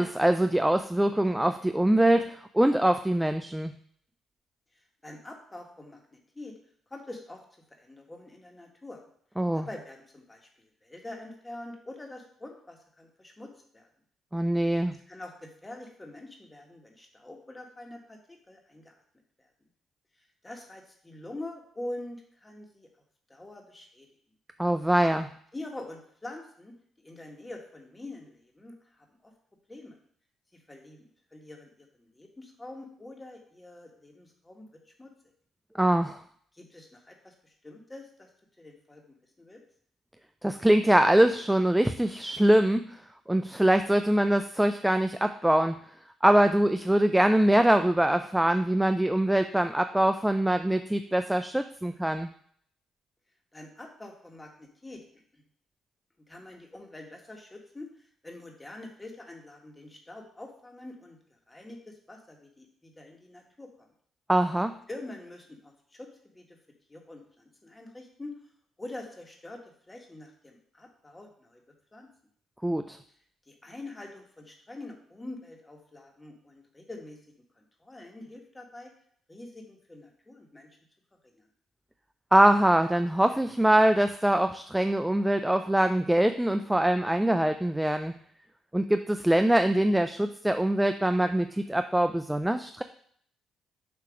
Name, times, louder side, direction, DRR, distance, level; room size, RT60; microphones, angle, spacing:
voice 1, 0.0-3.7 9.4-9.7 14.3-14.9 24.6-25.3 35.8-36.2 40.4-43.0 43.3-45.8 46.2-52.3 64.3-64.7 72.6-73.0 82.3-88.2 88.7-92.8, right 1 dB, 10° right, 8 dB, 0.3 m, -23 dB
voice 2, 4.7-6.6 6.9-7.4 7.8-9.1 9.5-13.9 15.1-19.0 19.4-19.5 20.2-22.9 23.3-24.1 25.5-29.3 29.7-30.0 30.5-35.1 36.5-38.3 38.6-39.0 39.4-39.6 53.5-55.0 55.3-55.4 56.3-63.9 64.9-66.1 66.3-66.6 66.9-68.3 68.8-71.6 71.9-72.1 73.5-77.2 77.6-78.9 79.3-80.7 81.2-81.5, left 2 dB, 20° left, 2 dB, 1.4 m, -45 dB
6.9 x 2.9 x 4.9 m, 0.62 s
supercardioid pair, 65°, 0 cm